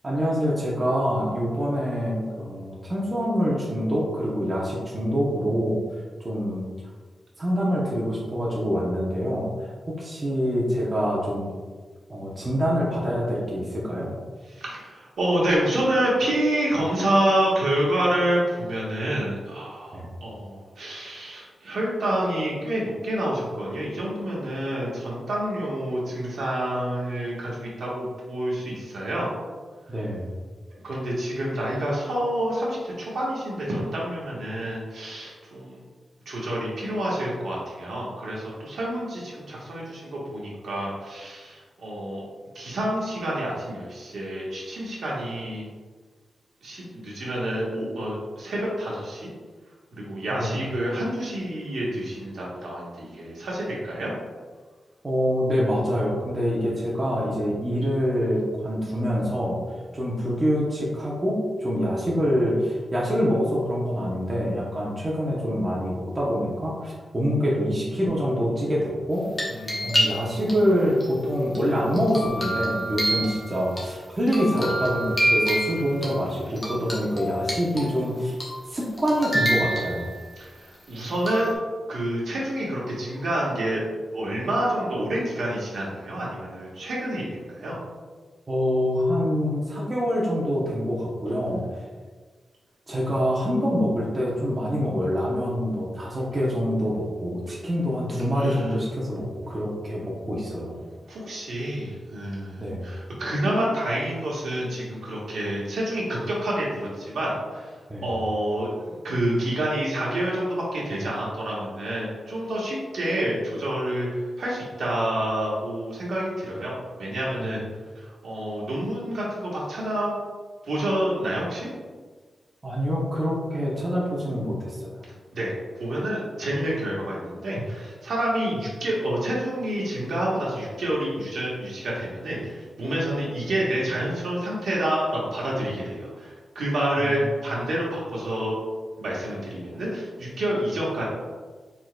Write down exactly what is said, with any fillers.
안녕하세요. 제가 요번에 그 탄수화물 중독 그리고 야식 중독으로 좀 상담을 드리고 싶어 가지고 왔는데요. 혹시 제가 좀 어 진단을 받아야 될 게 있을까요? 어, 네. 우선은 피 검사 결과를 보면은, 아, 네. 어, 혈당이 꽤 높게 나오셨거든요. 이 정도면은 전당뇨 증상을 가지고 있다고 볼 수 있어요. 네. 그런데 지금 나이가 서 삼십 대 초반이신데 전당뇨면은 좀 조절이 필요하실 것 같아요. 그래서 또 설문지 지금 작성해 주신 거 보니까, 어, 기상 시간이 아침 열 시에 취침 시간이 시- 늦으면은 오- 어, 새벽 다섯 시? 그리고 네. 야식을 한두 시에 드신다고 나왔는데 이게 사실일까요? 어 네, 맞아요. 근데 이게 제가 이제 일을 관두면서 좀 불규칙하고 좀 야식을 야식을 먹어서 그런 건 아닌데 약간 최근에 좀 많이 먹다 보니까 몸무게도 이십 킬로그램 정도 찌게 됐고, 어 야식을 보통 원래 안 먹었었는데 요즘 진짜 할 일이 잘 없다 보니까 술도 혼자 마시고 그러다 보니까 야식이 좀 습관이 된 것 같아요. 우선은 그 체중이 그렇게 증가한 게 얼마 정도 오랜 기간이 지났나요? 아니면은 최근의 일인가요? 어 한 사 개월 정도 된 것 같고요. 제가 한 번 먹을 때 좀 많이 먹어요. 라면 뭐 다섯 개 정도 먹고 치킨도 한 두 마리 정도 음, 시켜서 먹고 그렇게 먹고 있어요. 혹시 음, 네. 그나마 다행인 것은 지금 그렇게 체중이 급격하게 늘었지만 네. 어, 그 기간이 사 개월 정도밖에 되지 않았더라면은 좀 더 쉽게 조절을 할 수 있다고 생각이 들어요. 왜냐하면은 어, 논문 같은 거 막 찾아보셨나요, 혹시? 아니요. 그렇게 찾아보지는 못했어요. 네, 보면은 재밌는 결과가 있는데 사람이 육 개월, 어, 체중이 증가하고 나서 육 개월이 유지, 가 되면은 몸에서는 이게 내 자연스러운 상태다라고 받아들이게 돼요. 그 말을 음. 반대로 바꿔서 말씀을 드리면은 육 개월 이전까지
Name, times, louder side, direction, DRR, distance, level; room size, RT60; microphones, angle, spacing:
voice 1, 0.0-5.8 6.2-6.6 7.4-11.5 12.1-14.1 19.9-20.1 29.9-30.3 50.3-50.6 55.0-59.6 59.9-69.3 69.8-78.3 78.7-80.1 88.5-91.6 92.9-100.8 102.6-102.9 107.9-108.0 117.4-117.5 122.6-124.9 137.0-137.2, equal, 20° right, -4 dB, 0.7 m, -25 dB
voice 2, 14.5-29.3 30.8-35.8 36.2-42.2 42.5-45.7 46.6-49.3 49.9-54.1 69.5-70.1 80.4-81.5 81.9-83.8 84.1-87.8 98.3-98.7 101.1-107.8 108.0-117.6 118.0-120.1 120.6-121.7 125.3-138.6 139.0-141.0, right 1 dB, 75° right, -5 dB, 1.3 m, -28 dB
sound 1, 69.1-70.5 71.0-73.8 74.3-76.1 76.6-78.0 78.4-78.7 79.0-80.3 81.3-81.5, equal, 20° left, 0.9 m, -28 dB
4.5 x 4.4 x 2.2 m, 1.4 s
wide cardioid pair, 160°, 0 cm